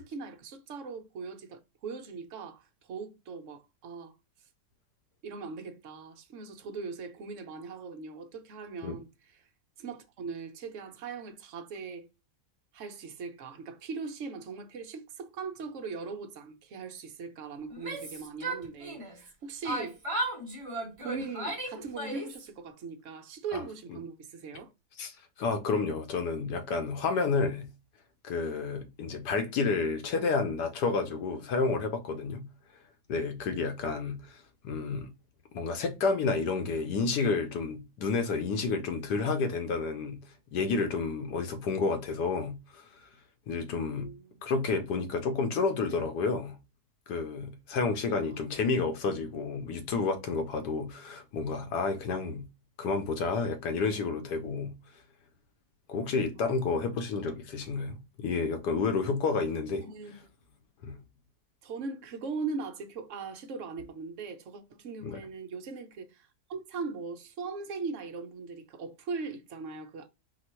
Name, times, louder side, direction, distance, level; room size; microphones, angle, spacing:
voice 1, 0.0-4.1 5.2-9.1 9.8-12.1 12.7-20.0 21.0-24.7 43.9-44.5 48.2-48.4 56.4-57.1 59.8-60.1 61.6-70.1, right 4 dB, 55° right, 1.0 m, -40 dB
Yell, 17.7-19.3 19.6-22.5, right 1 dB, 20° right, 1.1 m, -35 dB
voice 2, 25.0-27.7 28.2-32.5 33.1-35.1 35.5-40.2 40.5-42.8 43.5-44.1 44.4-46.6 47.1-52.5 52.8-54.8 55.9-59.9 60.8-61.0 65.0-65.2, left 4 dB, 90° left, 1.4 m, -30 dB
4.3 x 2.5 x 4.3 m
omnidirectional pair, 1.8 m